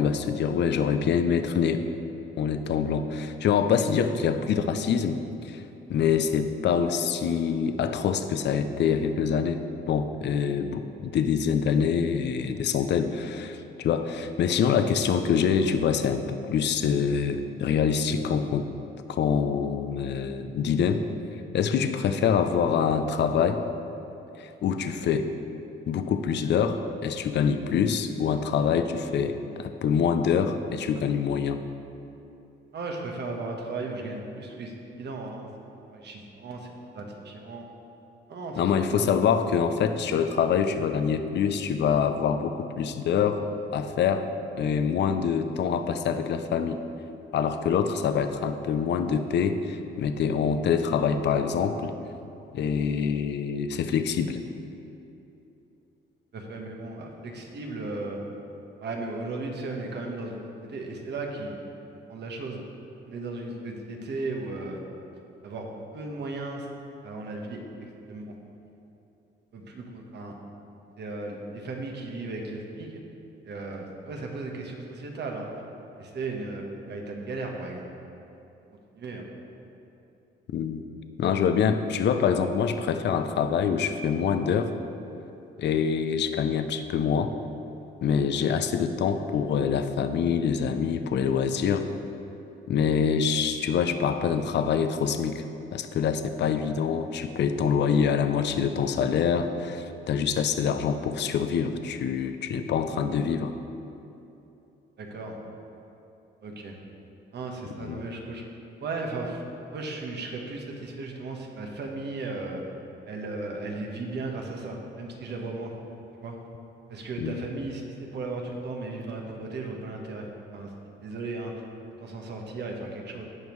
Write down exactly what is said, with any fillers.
On va se dire, ouais, j'aurais bien aimé être né en étant blanc. Genre, on va pas se dire qu'il y a plus de racisme, mais c'est pas aussi atroce que ça a été il y a quelques années. Bon, euh, des dizaines d'années et des centaines, tu vois. Mais sinon, la question que j'ai, tu vois, c'est un peu plus euh, réalistique comme, comme euh, dilemme. Est-ce que tu préfères avoir un travail où tu fais beaucoup plus d'heures et tu gagnes plus, ou un travail où tu fais un peu moins d'heures et tu gagnes moyen? Ah, ouais, je préfère avoir un travail où je gagne plus, oui, c'est évident, hein. C'est enrichissant, c'est gratifiant. Non, Non, c'est moi, il faut savoir que en fait, sur le travail, tu vas gagner plus, tu vas avoir beaucoup plus d'heures à faire et moins de temps à passer avec la famille. Alors que l'autre, ça va être un peu moins de paix, mais t'es en télétravail par exemple, et c'est flexible. tout à fait, mais bon, ah, flexible. euh, Ouais, mais aujourd'hui, tu sais, on est quand même dans une société, et c'est là qu'il faut comprendre la chose. On est dans une société où euh, avoir peu de moyens, ça rend la vie extrêmement peu plus. co- Enfin, c'est euh, les familles qui vivent avec le SMIC. Et, euh, après, ça pose des questions sociétales, hein. Et c'est une, une véritable galère, par exemple. Continuer, hein. Hmm. Non, je vois bien. Tu vois, par exemple, moi, je préfère un travail où je fais moins d'heures et je gagne un petit peu moins, mais j'ai assez de temps pour euh, la famille, les amis, pour les loisirs. Mais je- tu vois, je parle pas d'un travail trop SMIC, parce que là, c'est pas évident. Tu payes ton loyer à la moitié de ton salaire, tu as juste assez d'argent pour survivre. Tu, tu n'es pas en train de vivre. D'accord, ok. Ah, c'est ça, ouais, je, je- ouais, enfin, pff, moi, je, suis- je serais plus satisfait justement si ma famille, euh, elle, euh, elle vit bien grâce à ça, même si je la vois moins, tu vois. Parce que ta famille, si c'est pour l'avoir tout le temps, mais vivre dans la pauvreté, je vois pas l'intérêt. Enfin, c'est- désolé, hein, autant s'en sortir et faire quelque chose.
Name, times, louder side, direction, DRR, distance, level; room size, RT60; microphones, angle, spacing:
voice 1, 0.0-1.8 2.4-5.6 5.9-18.6 19.1-21.0 21.5-23.6 24.4-25.3 25.9-31.6 38.6-43.4 43.7-44.3 44.6-46.8 47.3-51.9 52.5-54.4 80.5-80.8 81.2-84.7 85.6-87.3 88.0-91.8 92.7-95.4 95.7-103.5 107.8-108.0 117.2-117.5, left 7 dB, 60° left, 8 dB, 0.5 m, -25 dB
voice 2, 32.7-35.5 35.9-37.6 38.3-39.1 56.3-58.2 58.8-60.4 60.7-61.6 62.1-62.6 63.1-64.8 65.4-65.6 65.9-66.7 67.0-67.6 68.1-68.3 69.5-70.3 71.0-73.0 73.4-75.5 76.0-77.9 79.0-79.2 105.0-105.4 106.4-106.8 107.3-108.4 108.8-109.4 109.7-112.6 113.1-115.7 116.2-116.4 116.9-120.3 120.5-120.7 121.0-121.5 122.0-123.2, right 3 dB, 60° right, 1 dB, 1.3 m, -36 dB
16.0 x 5.3 x 3.1 m, 2.8 s
cardioid pair, 90°, 20 cm